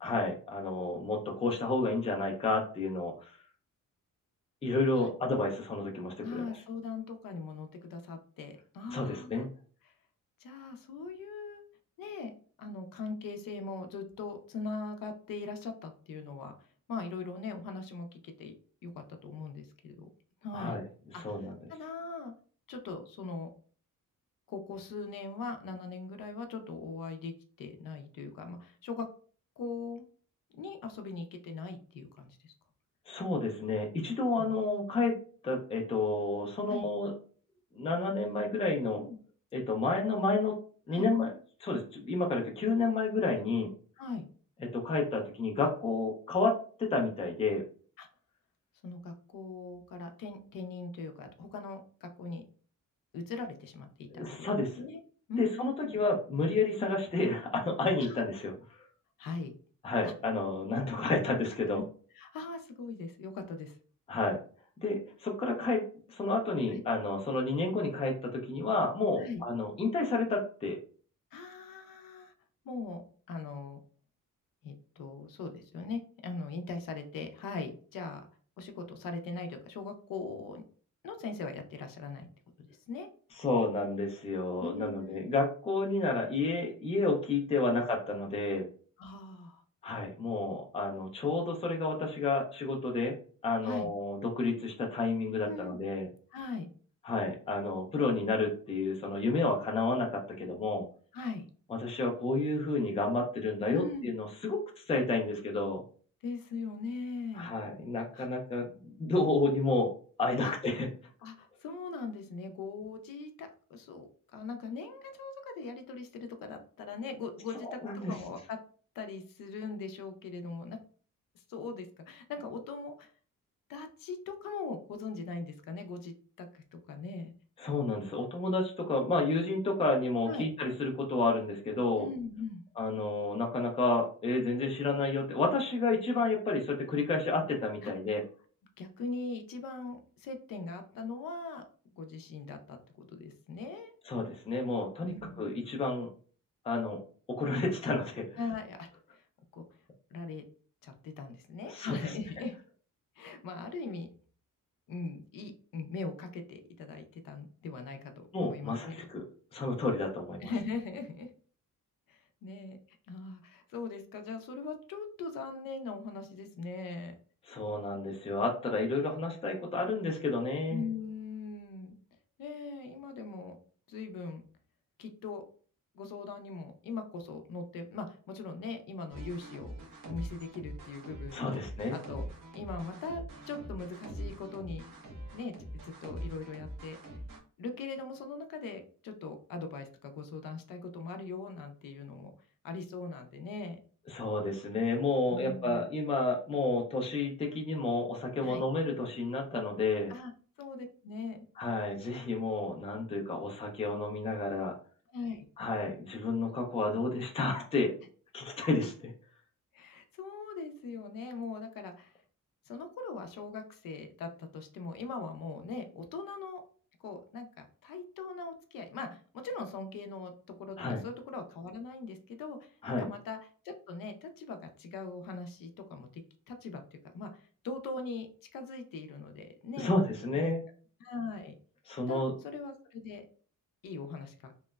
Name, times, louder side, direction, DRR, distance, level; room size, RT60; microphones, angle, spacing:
voice 1, 0.0-3.3 4.6-6.4 8.9-9.5 20.5-20.8 21.2-21.5 33.1-35.2 35.4-37.1 37.7-39.1 39.5-40.6 40.9-41.3 41.6-43.7 44.7-47.6 54.1-54.7 55.4-58.5 59.8-61.8 64.1-64.4 64.8-65.8 66.1-70.8 83.4-88.6 89.8-93.2 93.4-96.1 97.1-100.8 101.8-104.6 104.9-105.8 107.4-109.9 110.2-110.9 117.8-118.1 127.6-132.1 132.8-138.2 144.1-145.1 145.4-146.1 146.6-147.0 147.3-148.4 151.7-152.1 158.3-159.2 159.5-160.5 167.5-170.8 181.3-182.0 194.1-200.1 201.6-204.7 205.6-207.9 208.3-209.1 220.8-221.0 222.8-223.0 229.8-230.6 231.9-232.3, left 3 dB, 20° left, 1 dB, 0.4 m, -31 dB
voice 2, 6.2-9.5 9.8-9.9 10.4-11.6 12.0-12.3 12.6-16.5 16.9-18.5 18.8-20.1 20.4-20.8 21.1-22.3 22.7-23.5 24.5-29.1 29.6-30.1 30.5-32.5 34.4-34.5 36.7-36.9 38.9-39.2 40.9-41.1 44.0-44.3 48.0-48.1 48.8-52.4 53.1-54.5 54.8-55.0 55.3-55.9 58.0-58.2 59.2-59.5 60.0-60.1 61.7-61.8 62.1-63.8 66.7-66.8 69.2-69.4 71.3-72.3 72.6-73.0 73.3-73.8 74.6-78.3 78.6-80.6 81.0-82.3 82.9-83.1 84.6-85.4 87.7-87.8 89.0-89.6 93.6-93.9 95.4-95.8 96.3-96.7 101.1-101.4 103.7-104.1 106.2-107.5 108.1-108.3 110.4-110.5 111.2-118.6 119.0-120.8 121.5-123.1 123.7-127.3 130.3-130.5 131.9-132.6 137.8-137.9 138.8-141.6 141.9-143.9 145.0-145.4 148.4-149.2 149.5-149.6 150.1-150.4 150.8-152.6 153.2-154.1 154.9-159.1 160.4-161.3 162.1-167.1 170.7-172.0 172.4-173.6 173.9-174.4 175.0-175.4 175.9-179.7 180.1-181.6 181.9-182.3 182.5-184.9 185.3-187.2 187.6-192.3 192.6-193.8 195.3-195.9 198.4-198.6 200.1-200.3 200.6-201.4 205.1-205.5 209.7-212.1 212.7-216.6 217.0-223.4 223.6-229.9 230.3-230.5 231.0-231.5 232.1-233.2 233.8-234.5, left 4 dB, 80° left, 7 dB, 0.5 m, -41 dB
sound 1, 179.1-187.4, right 1 dB, 85° right, 0.8 m, -43 dB
3.0 x 2.0 x 2.2 m, 0.42 s
wide cardioid pair, 175°, 33 cm